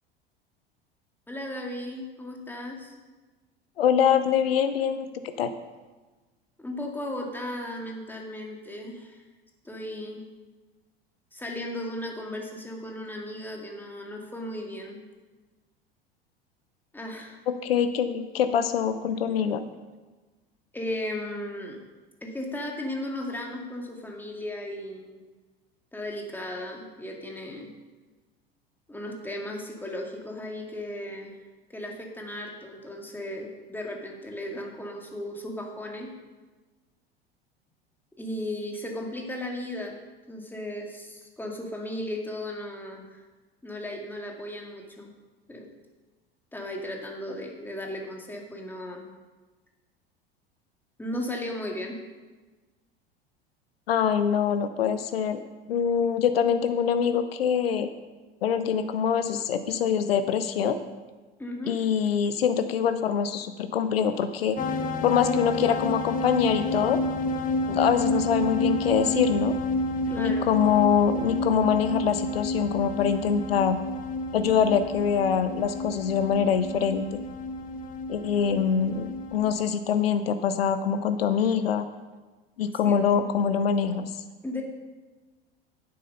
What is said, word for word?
Hola Gaby, ¿cómo estás? Hola, Dafne, bien, bien, ¿tú qué tal? Un poco agotada mentalmente. Estoy saliendo de una conversación con una amiga que no, no fue muy bien. Ah, Ok, ¿qué, qué pasó con tu amiga? em, es que estaba teniendo unos dramas con su familia y está delicada. Ella tiene unos temas psicológicos ahí que, que le afectan harto, entonces de repente le dan como su- sus bajones y se complica la vida. Entonces, con su familia y todo, no, no la, no la apoyan mucho. Eh, Estaba ahí tratando de, de darle consejo y no, no salió muy bien. Ay, no, no puede ser. Mm, yo también tengo un amigo que, bueno, él tiene como a veces episodios de depresión Ujú. y siento que de igual forma eso es súper complejo porque por más que uno quiera como acompañar y todo, a veces no sabe muy bien qué decir, ¿no? Ni Claro, cómo, ni cómo manejar la situación como para intentar ayudarle a que vea las cosas de una manera diferente. Eh, no sé si también te ha pasado como con tu amiga y cómo sí. lo, cómo lo manejas.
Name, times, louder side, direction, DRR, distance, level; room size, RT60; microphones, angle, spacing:
voice 1, 1.3-2.9 6.6-9.2 9.6-10.2 11.3-15.0 16.9-17.4 20.7-21.8 22.2-25.2 25.9-27.7 28.9-31.4 31.7-36.1 38.2-40.0 40.3-43.2 43.6-45.1 45.5-45.7 46.5-49.1 51.0-52.0 61.4-61.8 70.1-70.6 82.8-83.0 84.4-84.6, left 1 dB, 5° left, 0 dB, 2.1 m, -36 dB
voice 2, 3.8-5.5 17.5-19.6 53.9-55.4 55.7-57.9 58.4-60.8 61.7-64.6 65.0-67.0 67.7-69.5 70.2-73.8 74.3-77.2 78.1-81.9 82.6-84.1, left 7 dB, 75° left, 10 dB, 0.7 m, -24 dB
sound 1, 64.6-79.5, left 2 dB, 25° left, 1.1 m, -30 dB
9.6 x 7.6 x 5.5 m, 1.3 s
figure-of-eight pair, 75°, 30 cm